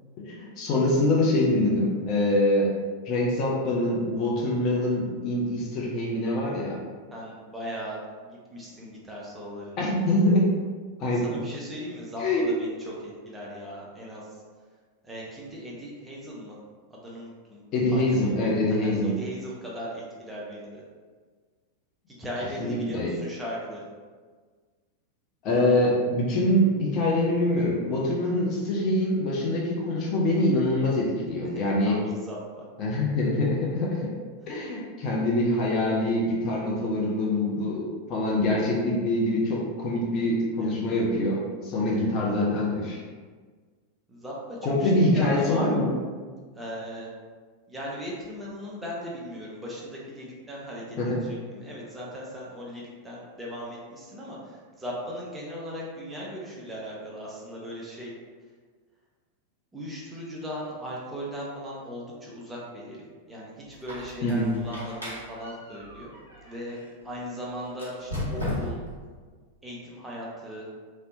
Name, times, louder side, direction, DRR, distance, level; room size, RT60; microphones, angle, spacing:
voice 1, 0.2-2.7 3.1-6.8 9.8-10.5 11.0-11.2 12.2-12.4 17.7-19.1 22.6-23.1 25.4-32.0 32.8-34.1 34.5-43.0 44.6-45.9 51.0-51.2 64.2-64.5, left 1 dB, 40° left, -3 dB, 0.6 m, -24 dB
voice 2, 7.1-9.9 11.2-14.3 15.0-16.6 16.9-17.6 17.9-18.0 18.8-20.8 22.2-23.8 31.4-32.6 40.6-40.8 41.9-42.1 44.1-45.8 46.5-47.1 47.7-51.0 51.2-58.1 59.7-66.1 66.5-66.8 67.0-68.8 69.6-70.7, equal, 10° right, -5 dB, 0.8 m, -38 dB
Squeak, 63.7-66.9 67.7-69.0, left 1 dB, 85° left, 0.9 m, -36 dB
3.3 x 2.7 x 2.7 m, 1.5 s
figure-of-eight pair, 90°, 0 cm